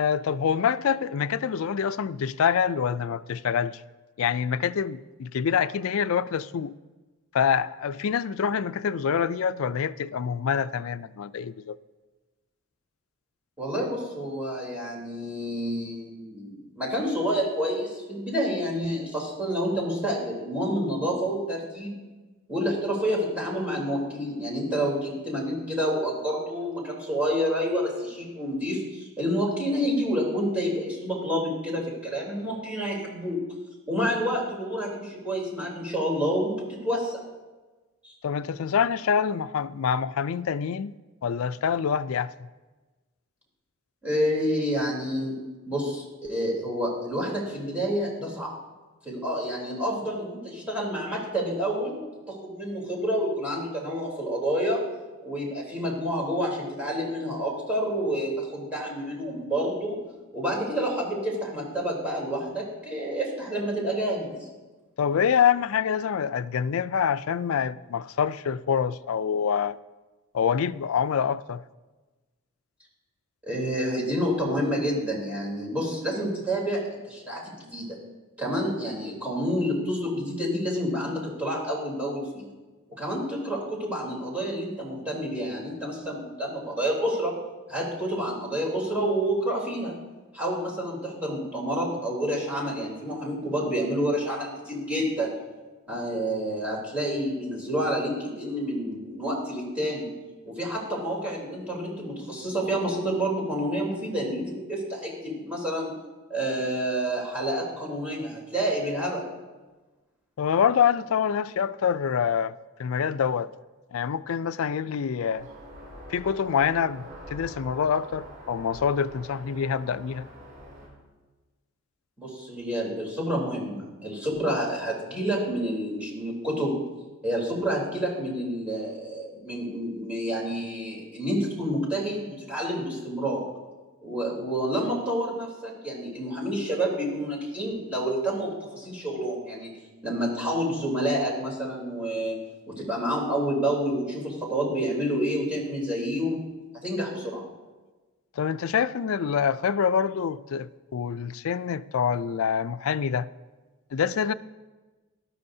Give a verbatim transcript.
آه، طب هو المكتب المكاتب الصغيرة دي أصلا بتشتغل ولا ما بتشتغلش؟ يعني المكاتب الكبيرة أكيد هي اللي واكلة السوق، ففي ناس بتروح للمكاتب الصغيرة ديت ولا هي بتبقى مهملة تماما ولا إيه بالظبط؟ والله بص، هو يعني مكان صغير كويس في البداية، يعني خاصة لو انت مستأجر. المهم النظافة والترتيب والاحترافية في التعامل مع الموكلين. يعني انت لو جبت مكان كده واجرته مكان صغير، ايوه بس شيك ونضيف، الموكلين هيجوا لك، وانت يبقى اسلوبك لابق كده في الكلام، الموكلين هيحبوك. ومع الوقت الامور هتمشي كويس معاك ان شاء الله، وممكن تتوسع. طب أنت تنصحني أشتغل مح... مع محامين تانيين ولا أشتغل لوحدي أحسن؟ إيه يعني، بص إيه، هو لوحدك في البداية ده صعب. في الأ... يعني الأفضل إن أنت تشتغل مع مكتب الأول، تاخد منه خبرة ويكون عنده تنوع في القضايا، ويبقى في مجموعة جوه عشان تتعلم منها أكتر وتاخد دعم منهم برضه. وبعد كده لو حبيت تفتح مكتبك بقى لوحدك، إيه، افتح لما تبقى جاهز. طب إيه أهم حاجة لازم أتجنبها عشان ما ما أخسرش الفرص أو أو أجيب عملاء أكتر؟ إيه، دي نقطة مهمة جدا. يعني بص، لازم تتابع التشريعات الجديدة. كمان يعني القانون اللي بتصدر جديدة دي لازم يبقى عندك اطلاع أول بأول فيها. وكمان تقرأ كتب عن القضايا اللي أنت مهتم بيها. يعني أنت مثلا مهتم بقضايا الأسرة، هات كتب عن قضايا الأسرة واقرأ فيها. حاول مثلا تحضر مؤتمرات أو ورش عمل. يعني في محامين كبار بيعملوا ورش عمل كتير جدا. آه، هتلاقي بينزلوها على لينكد ان من من وقت للتاني. وفي حتى مواقع الانترنت المتخصصه فيها مصادر برضه قانونيه مفيده. يعني افتح اكتب مثلا آه، حلقات قانونيه، هتلاقي بالهبل. طب أنا برضه عايز أطور نفسي أكتر آه، في المجال دوت. يعني ممكن مثلا أجيب لي آه، في كتب معينة بتدرس الموضوع ده أكتر أو مصادر تنصحني بيها أبدأ بيها؟ بص، هي الخبره مهمه. الخبره هتجيلك من ال... مش من الكتب. هي الخبره هتجيلك من ال... من من- يعني ان انت تكون مجتهد وتتعلم باستمرار. و- ولما تطور نفسك، يعني المحامين الشباب بيكونوا ناجحين لو اهتموا بتفاصيل شغلهم. يعني لما تحاول زملائك مثلا و... وتبقى معاهم اول باول وتشوف الخطوات بيعملوا ايه وتعمل زيهم، هتنجح بسرعه. طب أنت شايف إن الخبرة برضه بت- والسن بتوع المحامي ده ده سر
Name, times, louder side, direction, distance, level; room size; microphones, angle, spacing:
voice 1, 0.0-3.8 4.2-6.7 7.3-11.8 38.2-40.9 41.2-42.3 65.0-69.8 70.3-71.6 110.4-112.5 112.8-113.5 113.9-115.5 116.1-120.3 148.4-153.3 153.9-154.3, left 7 dB, 70° left, 0.4 m, -26 dB
voice 2, 13.6-22.0 22.5-33.4 33.9-37.2 38.0-38.1 44.0-45.3 45.6-48.5 49.0-52.0 52.3-54.8 55.2-60.0 60.3-64.5 73.4-78.0 78.4-82.5 83.0-87.3 87.7-90.0 90.3-95.3 95.9-100.1 100.4-106.0 106.3-109.2 122.2-126.8 127.2-133.4 134.0-139.7 140.0-142.4 142.7-146.4 146.8-147.4, equal, 5° right, 3.4 m, -29 dB
sound 1, 115.3-120.9, equal, 40° right, 4.6 m, -44 dB
18.0 x 12.5 x 2.7 m
head